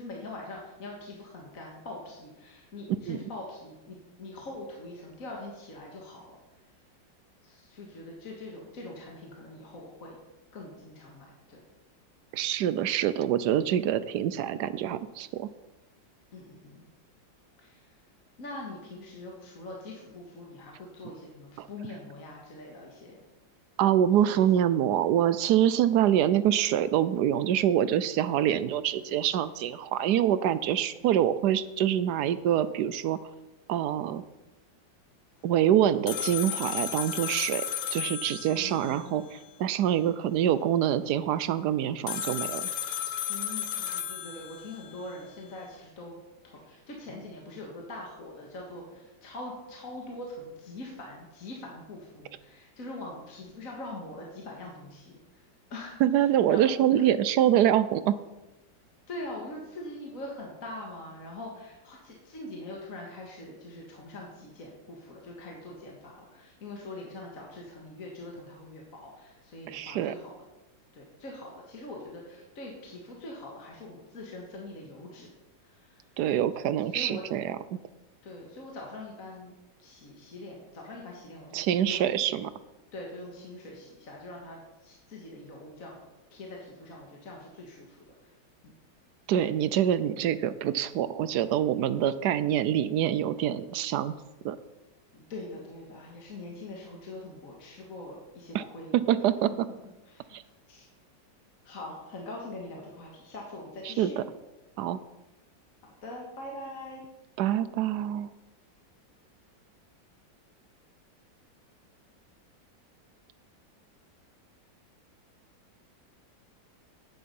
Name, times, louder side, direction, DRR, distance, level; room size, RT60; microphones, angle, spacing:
voice 1, 0.0-6.4 7.4-10.2 10.5-11.6 16.3-16.9 17.6-18.0 18.4-23.2 24.2-24.4 38.5-39.1 43.3-46.2 46.4-55.4 55.7-56.6 56.9-57.0 59.1-70.4 70.9-75.3 75.6-76.1 76.9-77.2 78.2-79.5 79.8-81.6 81.8-82.1 82.9-86.0 86.3-88.3 88.6-88.7 95.1-98.9 99.4-99.6 100.1-100.3 100.7-100.9 101.6-104.2 106.0-107.0, left 2 dB, 45° left, -1 dB, 2.1 m, -43 dB
voice 2, 12.3-15.5 21.6-21.7 23.8-33.2 33.7-34.2 35.4-37.6 37.9-42.7 56.0-58.2 69.7-70.1 76.2-77.6 81.5-82.5 89.3-94.1 94.4-94.6 98.5-98.6 98.9-99.7 100.3-100.4 103.9-104.1 104.8-105.0 107.4-108.3, right 10 dB, 75° right, 14 dB, 1.0 m, -25 dB
sound 1, 36.1-39.0 42.1-44.9, left 10 dB, 90° left, 1.7 m, -34 dB
11.0 x 9.6 x 5.4 m, 1.0 s
omnidirectional pair, 2.0 m